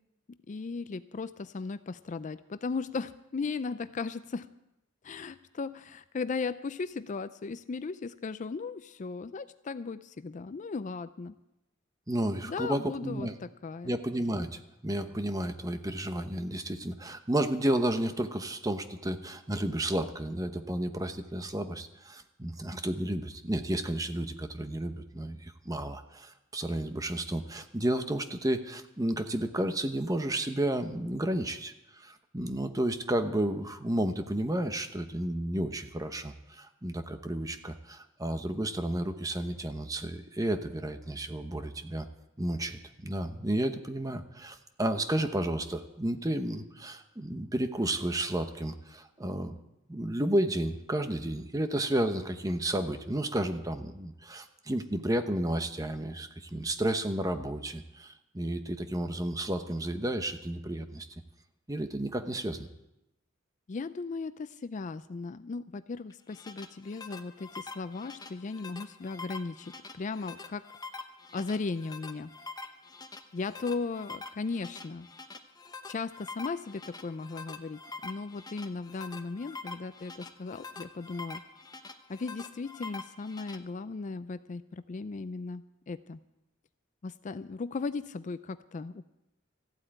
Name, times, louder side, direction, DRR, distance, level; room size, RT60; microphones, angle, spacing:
voice 1, 0.3-4.5 5.0-11.3 12.4-13.9 63.7-70.6 71.3-72.3 73.3-75.1 75.9-81.4 82.1-86.2 87.0-89.1, left 4 dB, 40° left, 13 dB, 0.4 m, -37 dB
voice 2, 12.1-13.3 13.8-42.1 42.4-49.6 49.9-61.1 61.7-62.7, right 1 dB, 20° right, 8 dB, 0.9 m, -32 dB
sound 1, 66.1-83.6, left 3 dB, 20° left, 0.8 m, -45 dB
14.5 x 8.3 x 8.8 m, 0.90 s
head